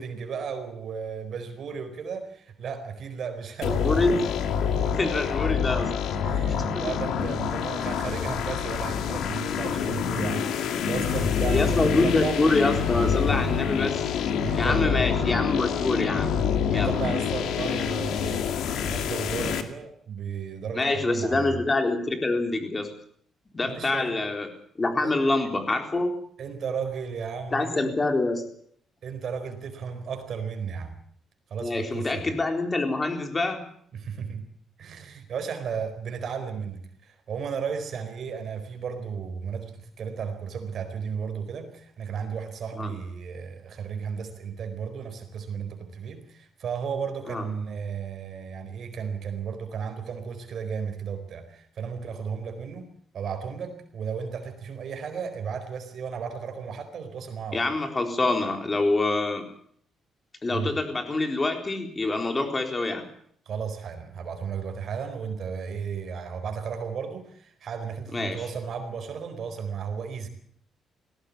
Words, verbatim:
دنج بقى ومجبوري وكده. لا اكيد لا مش مجبوري. مش مجبوري لا. لا ده كان خريج هندسه ولا حاجه يا اسطى. قول مجبوري يا اسطى، صلي على النبي بس يا عم. ماشي يا عم مجبوري يا عم، يلا ماشي. بس ده مش بتاع الالكتريكال ويلدنج يا اسطى، ده بتاع لحام اللمبه، عارفه؟ انت راجل يا عم بتاع السمكري يا اسطى. انت راجل تفهم اكتر مني يا عم. خلاص ماشي. متاكد بقى ان انت اللي مهندس بقى؟ يا باشا احنا بنتعلم منك. عموما يا ريس يعني ايه، انا في برضو مناسبه اتكلمت على الكورسات بتاعت يوديمي برضو وكده. انا كان عندي واحد صاحبي خريج هندسه انتاج برضو، نفس القسم اللي انت كنت فيه. فهو برضو كان يعني ايه، كان كان برضو كان عنده كام كورس كده جامد كده وبتاع. فانا ممكن اخدهم لك منه وابعتهم لك، ولو انت احتجت فيهم اي حاجه ابعت لي بس ايه، وانا ابعت لك رقمه حتى وتتواصل معاه يا عم. خلصانه. لو لو تقدر تبعتهم لي دلوقتي يبقى الموضوع كويس قوي يعني. خلاص حالا هبعتهم لك دلوقتي حالا. وانت ايه يعني هبعت لك رقمه برضو، حابب انك انت تتواصل معاه مباشره تواصل معاه، هو ايزي.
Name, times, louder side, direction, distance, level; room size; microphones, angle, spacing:
voice 1, 0.0-4.1 4.8-5.0 6.2-12.4 14.4-15.1 16.7-21.5 23.7-24.2 25.0-25.2 26.4-28.0 29.0-31.0 31.5-32.2 33.9-34.5 34.8-57.7 60.5-60.7 63.5-70.3, right 6 dB, 60° right, 4.3 m, -34 dB
sound 1, 3.6-19.6, left 7 dB, 85° left, 2.2 m, -26 dB
voice 2, 3.6-4.3 4.9-5.9 6.7-6.9 11.5-14.1 14.5-16.4 16.7-16.9 20.7-22.9 23.5-24.5 24.8-26.2 27.5-28.5 31.6-33.6 42.8-42.9 47.3-47.5 57.5-59.5 60.4-63.1 68.1-68.4, left 2 dB, 25° left, 4.1 m, -26 dB
19.0 x 17.0 x 8.6 m
cardioid pair, 115°, 0 cm